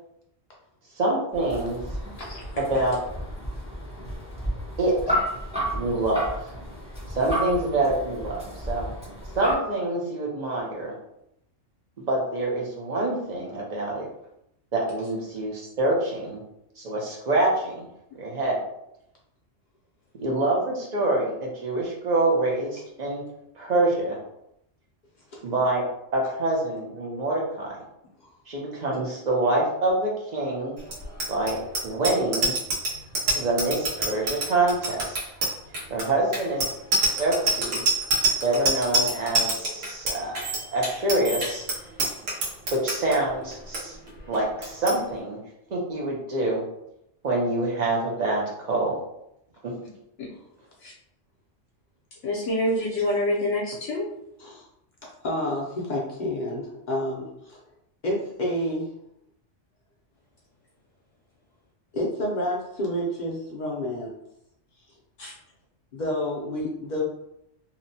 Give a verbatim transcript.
some things about it you love. Some things about it you love. So, some things you admire, but there is one thing about it that leaves you searching, so a scratching your head. You love the story, a Jewish girl raised in Persia by a cousin named Mordecai. She becomes the wife of the king by winning the Miss Persia contest. Her husband is Xerxes, better known as uh, Ashurius, which sounds like something you would do when you have a bad cold. Miss Miriam, did you want to read the next two? Uh, if I can. Um, it's a it's a rags to riches romance. Though we the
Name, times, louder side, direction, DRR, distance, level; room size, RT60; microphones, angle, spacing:
voice 1, 1.0-1.8 2.6-3.0 4.8-4.9 5.7-6.3 7.1-8.9 9.4-10.9 12.1-14.1 14.7-16.4 16.8-17.9 18.1-18.6 20.2-23.2 23.6-24.2 25.4-25.8 26.1-27.8 28.5-30.7 31.3-32.5 33.3-35.2 35.9-36.7 37.1-37.9 38.4-40.4 40.7-41.6 42.7-44.0 44.3-45.4 45.7-46.6 47.2-49.0 49.6-49.7, right 2 dB, 50° right, -2 dB, 0.5 m, -26 dB
sound 1, 1.3-9.6, equal, 5° right, 0.6 m, -32 dB
Bicycle bell, 30.8-43.2 43.5-43.8 44.1-44.4 44.6-45.0, right 2 dB, 90° right, 1.2 m, -26 dB
voice 2, 52.2-54.0 65.2-65.3, left 1 dB, 70° left, -5 dB, 0.9 m, -26 dB
voice 3, 55.2-57.6 58.0-58.9 61.9-64.1 65.9-67.0, left 1 dB, 55° left, -3 dB, 0.5 m, -29 dB
2.8 x 2.1 x 2.6 m, 0.80 s
omnidirectional pair, 1.3 m